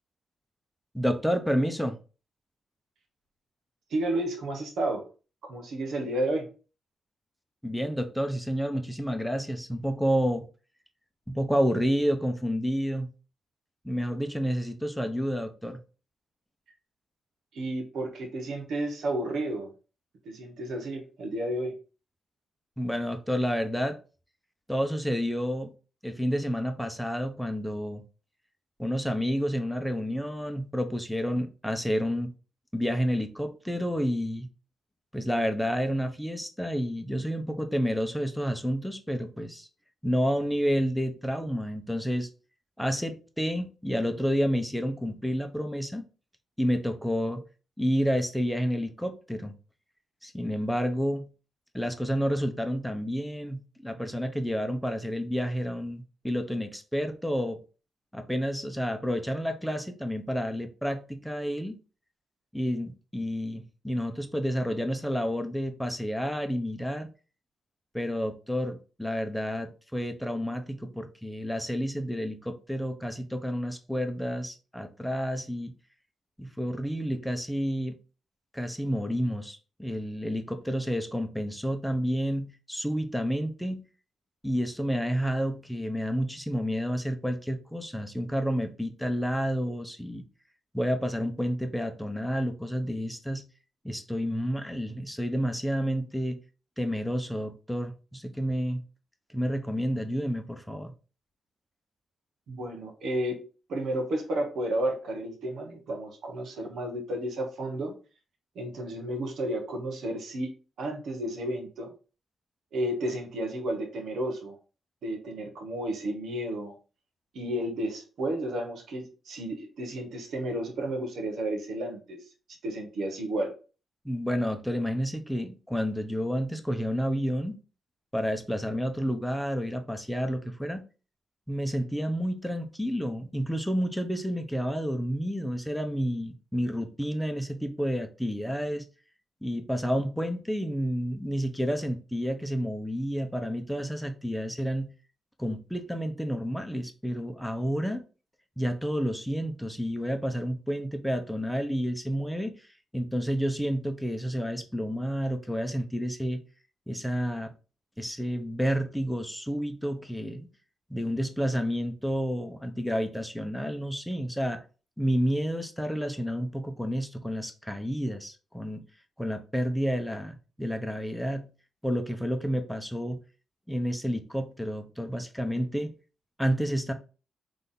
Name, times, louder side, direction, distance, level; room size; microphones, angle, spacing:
voice 1, 0.9-2.0 7.6-10.5 11.3-13.1 13.8-15.8 22.8-24.0 24.7-25.7 26.0-28.0 28.8-32.3 32.7-34.5 35.1-39.7 40.0-42.3 42.8-46.0 46.6-47.4 47.8-49.5 50.2-51.3 51.7-57.6 58.1-61.8 62.5-67.1 67.9-75.7 76.4-78.0 78.5-83.8 84.4-90.2 90.7-93.4 93.8-96.4 96.8-98.8 99.3-100.9 124.0-127.6 128.1-130.8 131.5-138.8 139.4-144.9 145.4-148.0 148.6-152.6 152.9-156.4 156.9-157.5 158.0-160.5 160.9-164.6 165.0-168.8 169.2-171.5 171.8-173.2 173.7-175.9 176.4-176.9, equal, ahead, 0.8 m, -30 dB
voice 2, 3.9-5.1 5.4-6.5 17.5-19.7 20.2-21.7 102.5-103.4 103.7-107.9 108.5-110.5 110.8-111.9 112.7-114.6 115.0-116.7 117.3-122.2 122.6-123.5, right 1 dB, 80° right, 1.3 m, -32 dB
3.9 x 3.4 x 3.9 m
cardioid pair, 70°, 0 cm